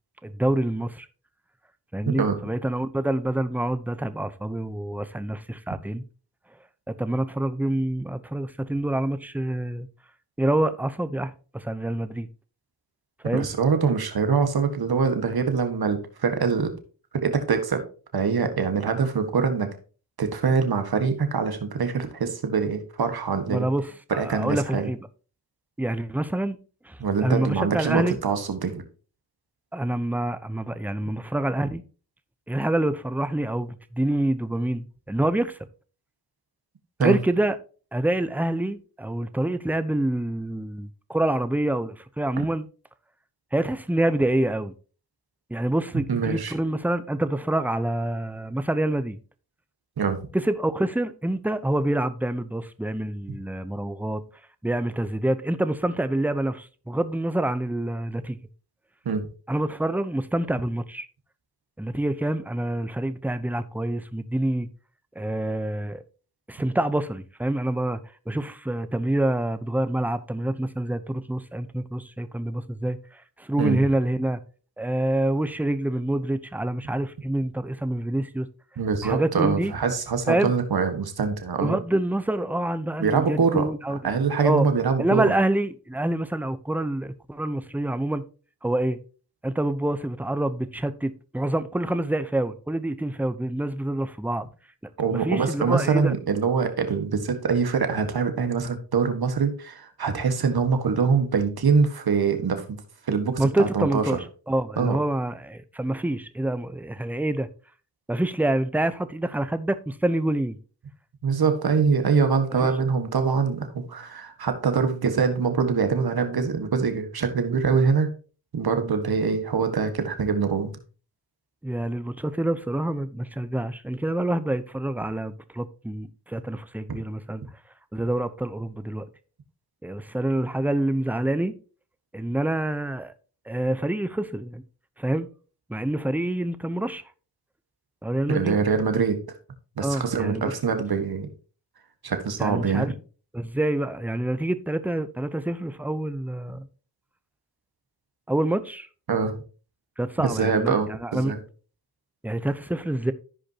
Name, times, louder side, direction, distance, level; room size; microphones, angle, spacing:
voice 1, 0.2-1.1 1.9-6.0 6.9-9.9 10.4-12.3 13.2-13.5 23.5-23.8 24.1-25.0 25.8-26.6 26.8-28.2 29.7-31.8 32.5-35.6 37.0-37.6 37.9-42.7 43.5-44.7 45.5-49.2 50.3-54.2 54.6-58.4 59.5-61.1 61.8-64.7 65.2-66.0 66.5-68.0 68.3-74.4 74.8-78.5 79.0-79.7 80.3-80.5 81.6-84.0 84.4-84.7 85.0-88.2 88.6-89.0 89.4-94.5 95.1-96.1 103.4-107.5 108.1-110.6 112.6-112.7 121.6-127.4 127.9-129.0 129.8-131.5 132.1-133.1 133.5-134.6 135.0-135.3 135.7-137.0 138.0-138.6 139.8-140.5 142.4-142.9 143.3-146.7 148.3-148.9 150.0-151.3 152.2-153.1, right 1 dB, 5° right, 0.8 m, -26 dB
voice 2, 2.1-2.4 13.3-16.7 17.2-17.8 18.1-19.7 20.2-23.7 24.1-24.9 27.0-28.8 37.0-37.2 42.4-42.5 46.1-46.5 50.0-50.2 53.3-53.4 59.1-59.3 73.6-73.8 78.8-81.8 83.0-85.2 95.0-102.8 103.1-104.2 104.8-105.0 111.2-118.1 118.5-120.7 138.3-139.2 139.8-141.3 142.0-142.9 149.1-149.3 150.2-151.4, right 5 dB, 65° right, 1.7 m, -24 dB
14.5 x 5.1 x 2.9 m
supercardioid pair, 40°, 40 cm